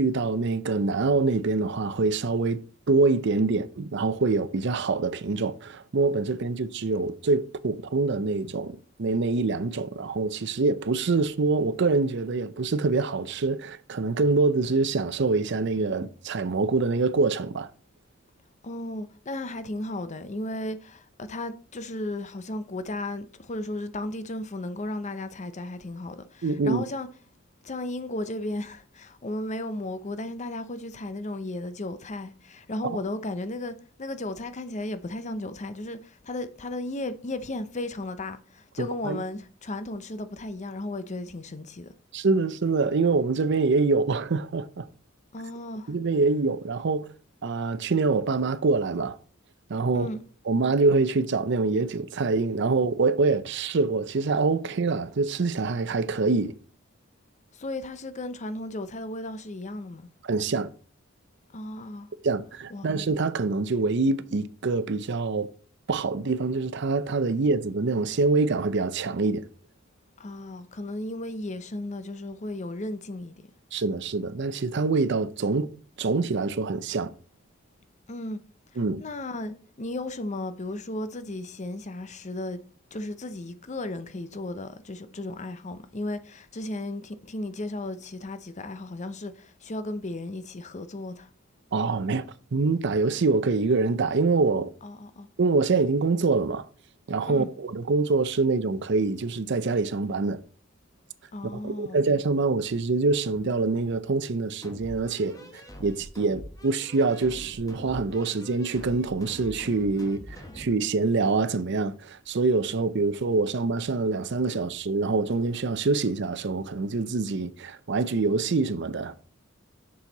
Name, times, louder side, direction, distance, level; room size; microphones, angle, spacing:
voice 1, 0.0-2.6 2.9-17.7 26.4-26.8 32.8-33.0 38.8-39.2 42.1-44.9 45.9-47.1 47.4-49.2 49.7-50.1 50.5-56.5 60.3-60.7 62.2-65.5 65.9-69.4 73.7-75.7 76.0-77.1 78.8-79.0 91.7-92.3 92.5-94.7 95.4-96.7 97.1-100.4 101.6-105.5 105.8-119.1, right 3 dB, 60° right, 0.6 m, -25 dB
voice 2, 18.6-27.1 27.6-41.9 45.3-45.9 49.9-50.2 57.5-60.1 61.5-62.1 62.7-62.9 70.2-73.3 78.1-78.4 79.0-82.6 82.9-91.3 94.8-95.3 97.3-97.5 101.3-102.0, left 2 dB, 35° left, 0.7 m, -35 dB
sound 1, 104.6-110.8, equal, 20° left, 1.2 m, -44 dB
7.1 x 6.3 x 3.9 m
head